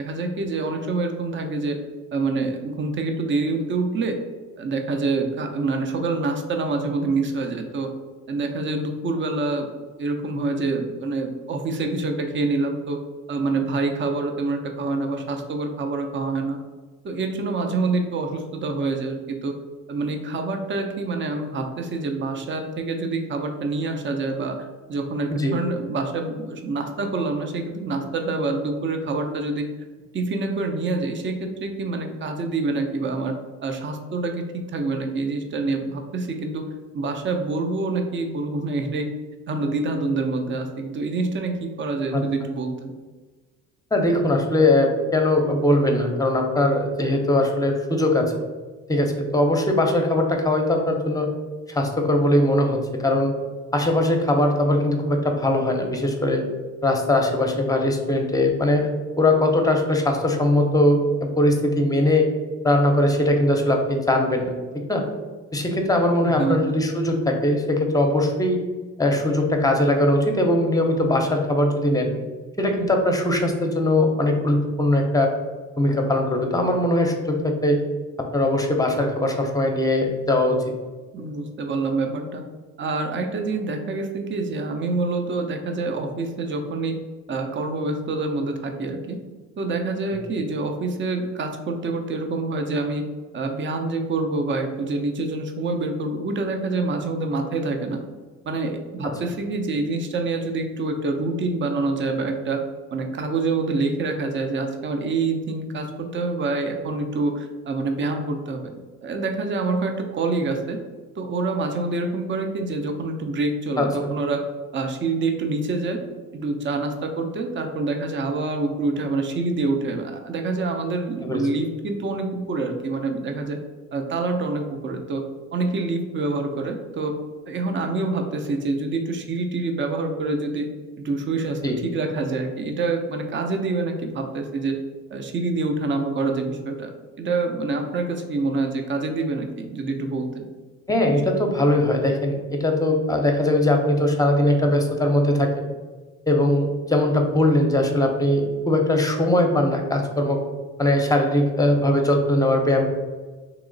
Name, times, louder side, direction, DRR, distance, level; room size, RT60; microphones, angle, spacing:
voice 1, 0.0-1.8 2.1-4.2 4.6-7.9 8.3-9.7 10.0-13.0 13.3-16.6 17.0-19.6 19.9-24.5 24.9-29.6 30.1-33.3 33.6-36.6 36.9-39.1 39.5-42.9 66.2-66.7 81.1-82.4 82.8-87.0 87.3-89.2 89.6-93.0 93.3-98.0 98.4-102.6 102.9-108.7 109.0-110.8 111.2-114.4 114.7-116.0 116.3-123.6 123.9-125.2 125.5-127.1 127.5-130.7 131.0-134.8 135.1-136.9 137.2-140.4 141.0-141.2, right 3 dB, 40° right, 4 dB, 0.6 m, -26 dB
voice 2, 43.9-48.3 48.9-51.3 51.7-53.3 53.7-56.4 56.8-58.9 59.2-62.3 62.6-64.5 64.9-65.0 65.5-68.6 69.0-72.1 72.6-75.3 75.8-77.8 78.3-80.6 113.8-114.1 121.2-121.4 131.6-131.8 140.9-145.7 146.3-150.4 150.8-152.8, left 1 dB, 10° left, 3 dB, 0.6 m, -20 dB
3.0 x 3.0 x 3.8 m, 1.3 s
cardioid pair, 90°, 30 cm